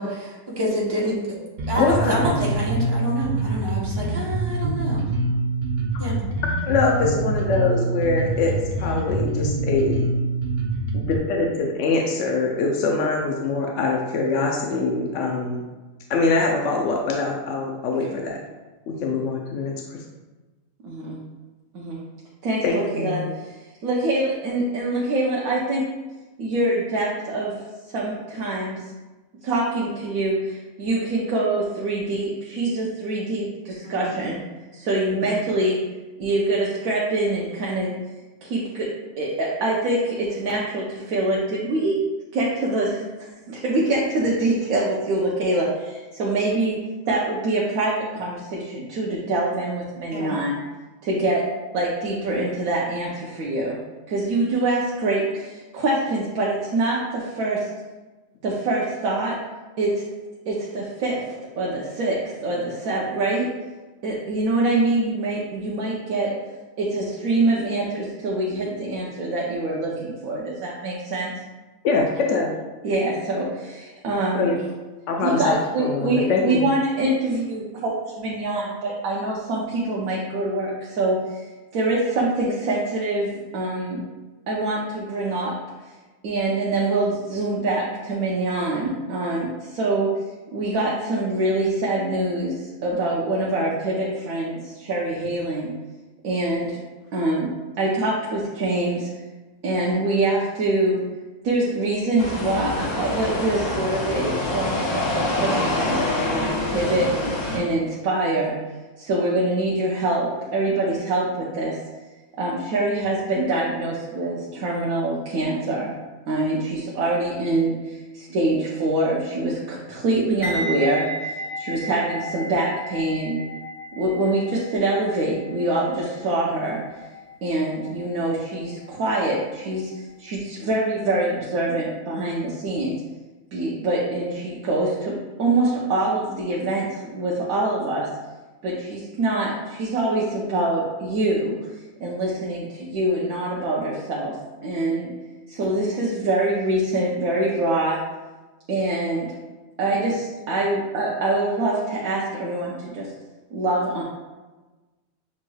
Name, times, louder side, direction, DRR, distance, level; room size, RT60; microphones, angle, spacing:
voice 1, 0.0-1.4 1.7-5.0 6.0-6.2 33.8-34.2 50.1-50.4, equal, 20° right, -5 dB, 0.9 m, -27 dB
Bass guitar, 1.6-11.2, right 2 dB, 55° right, 0.8 m, -25 dB
voice 2, 1.8-2.3 6.6-10.1 10.9-15.6 16.1-18.4 18.9-20.0 22.6-23.3 71.8-72.5 74.3-74.6 75.1-76.7, left 3 dB, 65° left, 0 dB, 0.8 m, -23 dB
voice 3, 20.8-21.2 21.7-22.1 22.4-23.6 23.8-25.8 26.4-28.8 29.4-34.4 34.7-35.8 36.2-37.9 38.4-38.9 39.2-42.0 42.3-43.0 43.5-46.8 47.1-50.6 51.0-51.4 51.7-53.8 54.1-57.7 58.4-59.4 59.8-60.0 60.5-63.5 64.0-66.3 66.8-71.3 72.8-74.5 75.2-81.4 81.7-84.0 84.5-85.5 86.2-90.1 90.5-95.7 96.2-96.8 97.1-97.5 97.8-99.1 99.6-101.0 101.4-107.1 107.5-108.5 109.0-111.8 112.4-115.9 116.3-123.4 123.9-126.8 127.4-133.0 133.5-138.1 138.6-141.6 142.0-144.4 144.6-145.1 145.5-148.0 148.7-149.3 149.8-153.1 153.5-154.0, right 2 dB, 80° right, -4 dB, 1.1 m, -24 dB
sound 1, 102.2-107.6, left 1 dB, 90° left, 1.5 m, -26 dB
sound 2, 120.4-129.4 129.6-129.9, right 1 dB, 20° left, 0.8 m, -35 dB
7.1 x 3.1 x 2.2 m, 1.2 s
omnidirectional pair, 1.5 m